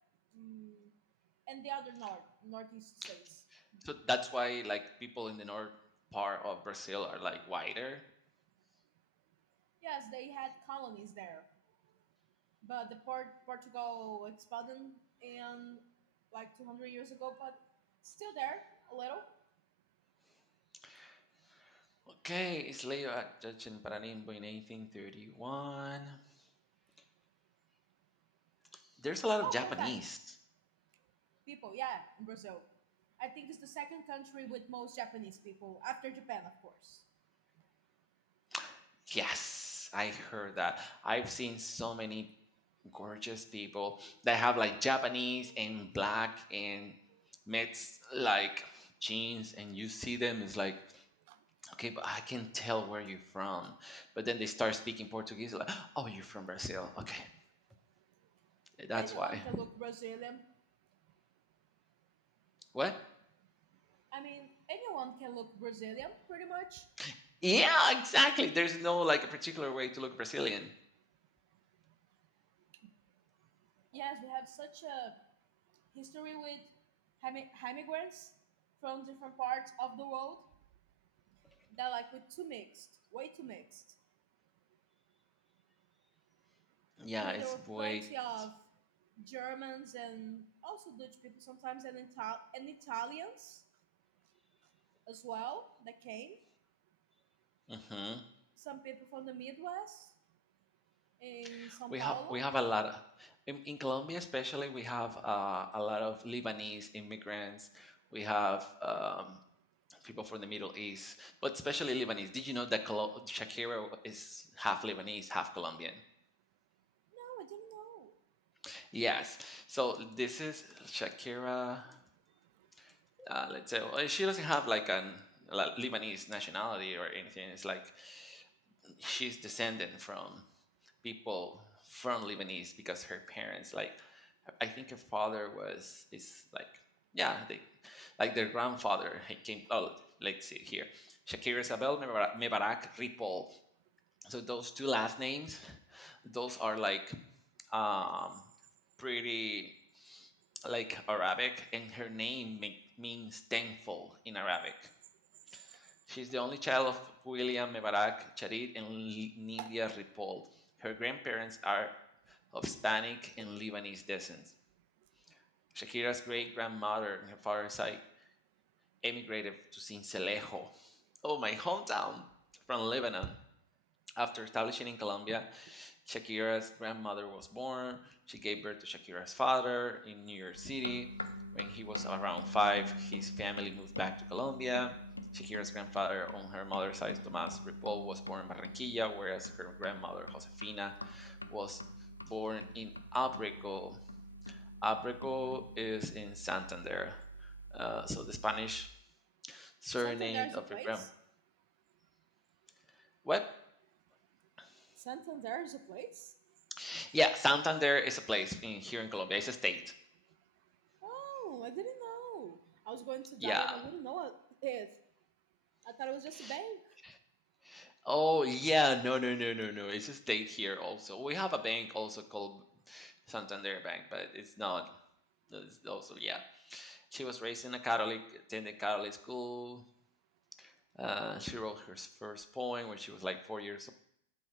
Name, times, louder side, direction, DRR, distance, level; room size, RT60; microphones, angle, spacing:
voice 1, 0.3-0.9 1.5-3.4 9.8-11.4 12.6-14.9 15.2-15.8 16.3-17.5 18.0-18.6 18.9-19.3 29.4-29.9 31.5-32.6 33.2-37.0 45.5-45.6 51.3-51.4 58.9-60.4 64.1-66.9 73.9-75.1 75.9-76.6 77.2-78.3 78.8-80.4 81.8-82.9 83.1-83.8 87.2-88.5 89.2-93.6 95.1-96.4 98.7-100.1 101.2-102.4 117.1-118.1 159.6-159.7 166.3-166.4 173.2-173.3 175.3-175.4 200.0-201.1 205.1-206.3 211.0-212.6 212.9-214.3 214.6-214.9 215.8-216.8, right 12 dB, 45° right, 13 dB, 0.5 m, -43 dB
voice 2, 3.8-5.7 6.1-8.0 20.8-21.2 22.2-26.2 29.0-30.2 38.5-38.8 39.1-42.3 42.9-46.9 47.5-51.0 51.6-57.3 58.8-59.4 62.7-62.9 67.0-67.1 67.4-70.7 87.0-88.0 97.7-98.2 101.4-109.4 110.0-116.0 118.6-122.0 122.8-122.9 123.2-128.4 128.8-130.4 131.0-134.3 134.6-136.6 137.1-137.6 137.8-139.9 140.2-143.4 144.2-147.2 147.7-148.4 149.0-149.7 150.0-150.3 150.6-154.9 155.5-155.8 156.1-157.0 157.2-160.4 160.8-161.9 162.5-164.4 165.7-168.0 169.0-170.9 171.2-172.2 172.7-173.3 174.2-181.1 181.5-184.9 185.3-191.8 192.3-194.0 194.5-197.2 197.7-198.9 199.4-201.0 203.2-203.4 204.6-204.7 206.8-209.9 213.4-213.8 216.4-216.6 217.0-217.1 217.6-224.8 225.5-229.8 230.6-230.7 231.0-233.9, left 1 dB, 5° left, 7 dB, 0.6 m, -37 dB
sound 1, 180.5-198.9, left 1 dB, 85° left, 0.4 m, -44 dB
7.6 x 4.6 x 4.4 m, 0.70 s
figure-of-eight pair, 100°, 0 cm